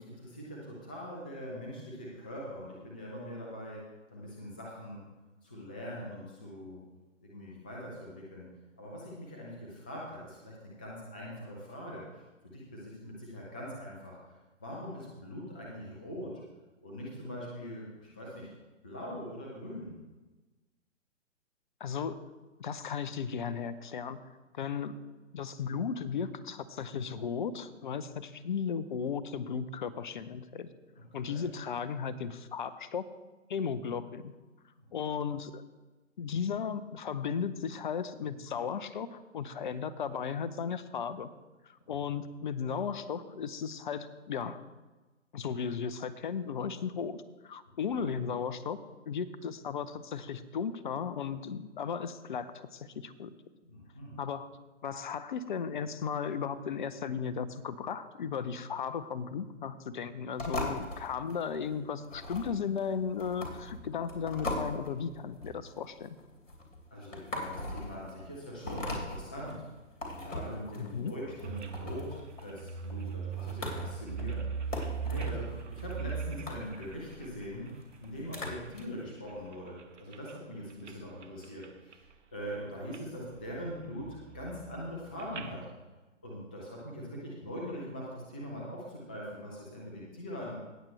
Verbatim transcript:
Mich interessiert ja total der menschliche Körper und ich bin ja immer mehr dabei, so ein bisschen Sachen zu lernen und zu irgendwie mich weiterzuentwickeln. Aber was ich mich eigentlich gefragt habe, ist vielleicht eine ganz einfache Frage, für dich mit Sicherheit ganz einfach. Warum ist Blut eigentlich rot und nicht zum Beispiel, ich weiß nicht, blau oder grün? Also, das kann ich dir gerne erklären. Denn das Blut wirkt tatsächlich rot, weil es halt viele rote Blutkörperchen enthält. Und diese Okay. tragen halt den Farbstoff Hämoglobin. Und dieser verbindet sich halt mit Sauerstoff und verändert dabei halt seine Farbe. Und mit Sauerstoff ist es halt, ja, so wie wir es halt kennen, leuchtend rot. Ohne den Sauerstoff wirkt es aber tatsächlich dunkler und aber es bleibt tatsächlich rötlich. Mhm. Aber was hat dich denn erstmal überhaupt in erster Linie dazu gebracht, über die Farbe vom Blut nachzudenken? Also kam da irgendwas Bestimmtes in deinen äh, Gedankengang mit rein oder wie kann ich mir das vorstellen? Also das Thema an sich ist ja schon interessant. Aber mit dem Mhm. leuchtenden Rot als Blut, also sehr faszinierend. Äh, Ich habe letztens einen Bericht gesehen, in dem über Reptilien gesprochen wurde. Also das hat mich jetzt ein bisschen auch interessiert. Äh, da hieß es, dass deren Blut ganz andere Farben hat. Und das hat mich jetzt wirklich neugierig gemacht, das Thema mal aufzugreifen, was jetzt denn mit den Tieren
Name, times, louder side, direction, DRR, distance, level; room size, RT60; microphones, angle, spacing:
voice 1, 0.0-3.8 4.1-5.0 5.4-6.8 7.2-8.5 8.8-12.0 12.4-14.2 14.6-16.3 16.8-18.5 18.8-20.0 31.2-31.4 34.8-34.9 41.9-42.0 47.9-48.1 53.6-54.2 66.9-69.6 70.1-77.7 78.0-82.1 82.3-85.7 86.2-90.6, equal, 10° left, -3 dB, 0.4 m, -42 dB
voice 2, 21.8-22.1 22.6-24.2 24.5-24.9 25.3-30.7 31.1-33.1 33.5-34.2 34.9-35.6 36.2-41.3 41.6-44.6 45.3-48.8 49.1-53.3 54.2-54.5 54.8-66.2 70.8-71.1, left 6 dB, 40° left, 15 dB, 0.7 m, -35 dB
sound 1, 60.4-78.8, left 1 dB, 80° left, 3.2 m, -41 dB
sound 2, 71.4-78.8 79.3-80.3 80.7-81.0 81.2-82.1 82.4-83.0 83.3-85.7, right 6 dB, 65° right, 1.2 m, -40 dB
18.5 x 7.4 x 3.2 m, 1.2 s
figure-of-eight pair, 130°, 38 cm